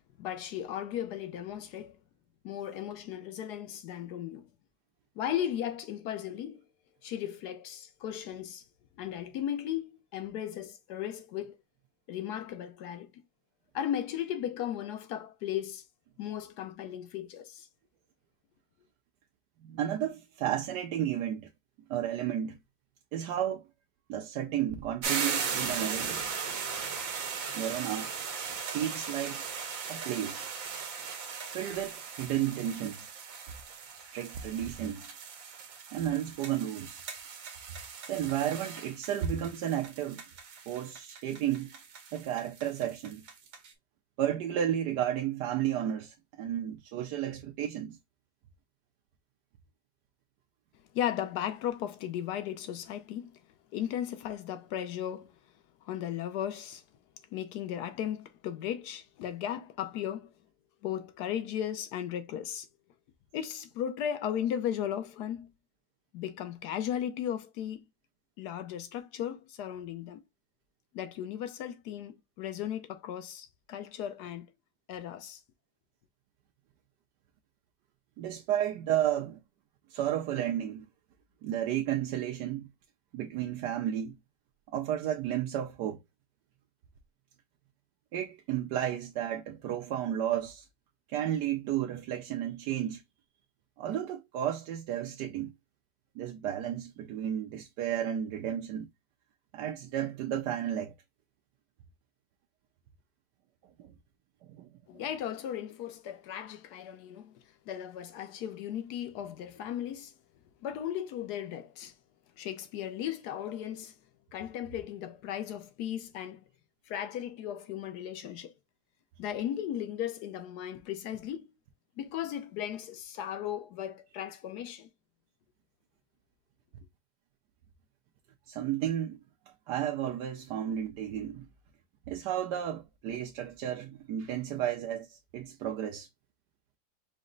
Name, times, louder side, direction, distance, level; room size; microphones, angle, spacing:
voice 1, 0.2-2.0 2.4-4.5 5.2-6.6 7.0-8.6 9.0-11.6 12.1-13.1 13.7-15.8 16.2-17.7 50.9-53.4 53.7-55.3 55.8-56.8 57.3-60.3 60.8-62.7 63.3-65.5 66.1-67.8 68.4-70.2 70.9-74.5 74.9-75.4 104.9-110.1 110.6-111.9 112.4-113.9 114.3-116.4 116.9-118.5 119.2-121.5 122.0-124.9, left 10 dB, 65° left, 1.2 m, -36 dB
voice 2, 19.6-21.5 21.9-22.6 23.1-23.7 24.1-26.2 27.5-28.1 28.7-29.4 29.9-30.4 31.5-33.1 33.9-35.1 35.9-37.0 38.1-40.2 40.7-41.7 42.1-43.2 44.2-48.0 78.2-79.4 79.9-80.8 81.4-82.7 83.1-84.1 84.7-86.0 88.1-90.7 91.1-93.0 93.8-95.5 96.2-98.9 99.5-100.9 103.8-103.9 104.4-104.7 128.5-129.2 129.5-131.5 132.1-136.1, right 11 dB, 70° right, 1.1 m, -32 dB
sound 1, 25.0-43.7, right 6 dB, 90° right, 1.7 m, -38 dB
5.1 x 2.2 x 3.8 m
omnidirectional pair, 2.0 m